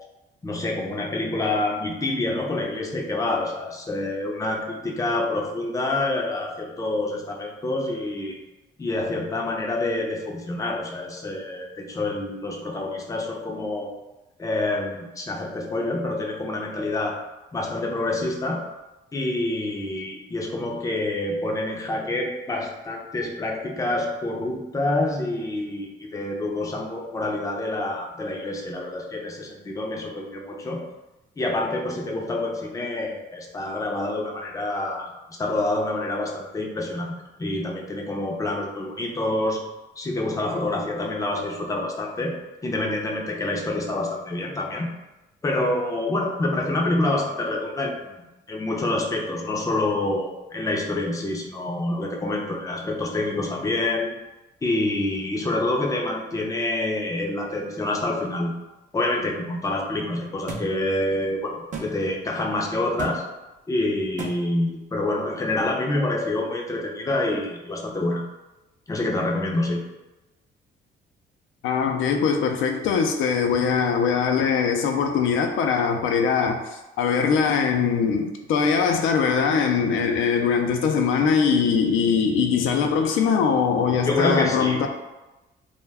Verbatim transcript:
no sé, como una película muy tibia, ¿no? Con la iglesia y que va, o sea, es eh, una crítica profunda a ciertos estamentos y, y a cierta manera de, de funcionar, o sea, es, eh, de hecho el, los protagonistas son como, eh, sin hacerte spoiler, pero tienen como una mentalidad bastante progresista y, y es como que ponen en jaque bastantes prácticas corruptas y, y de dudosa moralidad de la, de la iglesia. La verdad es que en ese sentido me sorprendió mucho y aparte, pues si te gusta el buen cine, está grabado de una manera, está rodado de una manera bastante impresionante y también tiene como planos muy bonitos. Si te gusta la fotografía también la vas a disfrutar bastante, independientemente de que la historia está bastante bien también. Pero bueno, me parece una película bastante redonda en, en muchos aspectos, no solo en la historia en sí, sino lo que te comento, en aspectos técnicos también y, y sobre todo que te mantiene la atención hasta el final. Obviamente, como todas las películas, hay cosas que, bueno, que te encajan más que otras, y, pero bueno, en general a mí me pareció muy entretenida y bastante buena. Así que te la recomiendo, sí. Ah, ok, pues perfecto. Este, voy a, voy a darle esa oportunidad para, para ir a, a verla. En, todavía va a estar, ¿verdad? En, en- en- durante esta semana y, y, y quizás la próxima o, o ya Yo creo está que sí. pronta.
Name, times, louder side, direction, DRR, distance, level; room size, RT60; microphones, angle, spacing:
voice 1, 0.4-8.4 8.8-13.9 14.4-17.2 17.5-18.6 19.1-30.8 31.4-35.1 35.4-39.6 40.0-42.3 42.6-44.9 45.4-54.1 54.6-58.5 58.9-63.2 63.7-68.2 68.9-69.8 84.0-84.9, left 2 dB, 15° left, 0 dB, 0.5 m, -27 dB
sound 1, 60.5-60.7 61.7-61.9 63.0-63.2 64.2-64.3, right 4 dB, 40° right, 0.5 m, -32 dB
voice 2, 71.6-84.9, left 6 dB, 80° left, 4 dB, 0.4 m, -22 dB
2.2 x 2.2 x 3.3 m, 1.0 s
cardioid pair, 90°, 20 cm